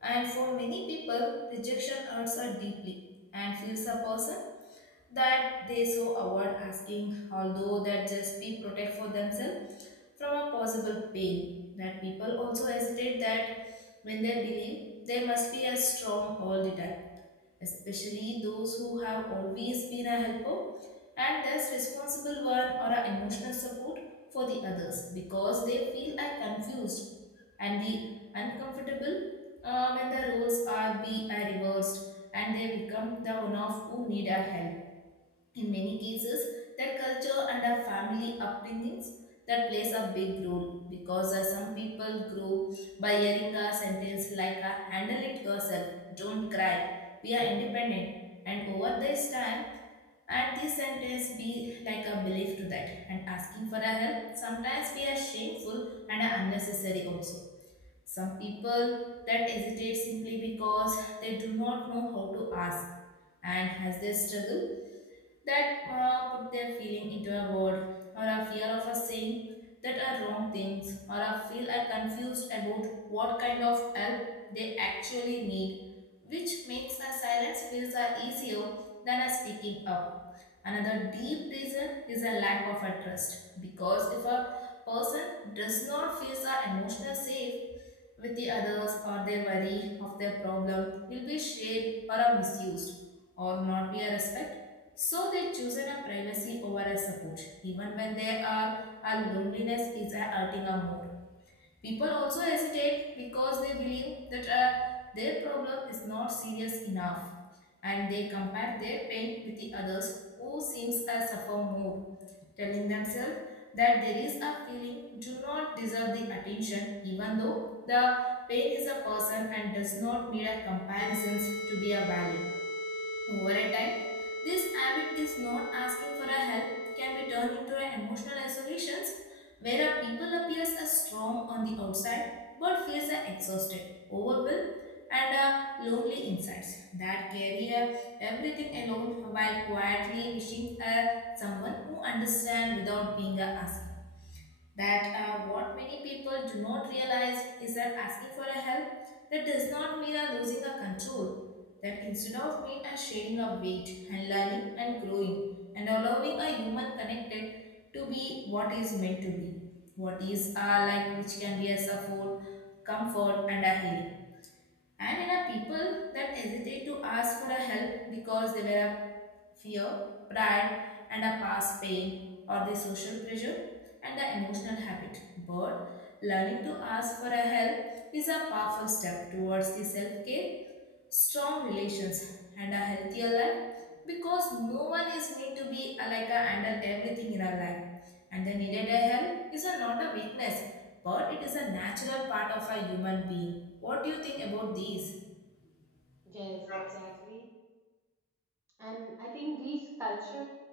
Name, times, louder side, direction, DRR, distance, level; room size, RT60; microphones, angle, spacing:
voice 1, 0.0-3.0 3.3-4.5 5.1-9.9 10.2-11.5 11.7-13.6 14.0-16.9 17.6-20.7 21.2-24.0 24.3-27.0 27.6-28.1 28.3-29.3 29.6-32.0 32.3-34.8 35.5-39.0 39.5-46.9 47.2-48.1 48.4-49.7 50.3-57.4 58.1-62.8 63.4-64.7 65.4-67.9 68.1-69.4 69.8-75.8 76.2-78.7 79.0-80.1 80.6-87.6 88.2-92.9 93.4-94.6 95.0-101.1 101.8-107.2 107.8-110.1 110.4-112.0 112.6-113.4 113.7-122.4 123.3-132.3 132.6-134.7 135.1-143.8 144.3-144.4 144.8-148.9 149.3-151.4 151.8-155.4 155.7-157.6 157.9-159.6 160.0-162.5 162.8-164.1 165.0-169.0 169.6-172.2 172.5-173.6 174.0-175.9 176.2-177.9 178.1-180.5 181.1-183.6 184.0-187.8 188.3-190.6 191.0-193.6 193.8-195.1 196.7-196.9, left 2 dB, 40° left, -1 dB, 0.4 m, -33 dB
sound 1, 121.0-127.4, equal, 90° left, 0.6 m, -37 dB
voice 2, 196.3-196.7 196.9-197.4 198.8-200.4, right 1 dB, 10° right, -4 dB, 0.5 m, -39 dB
4.5 x 2.7 x 2.3 m, 1.3 s
head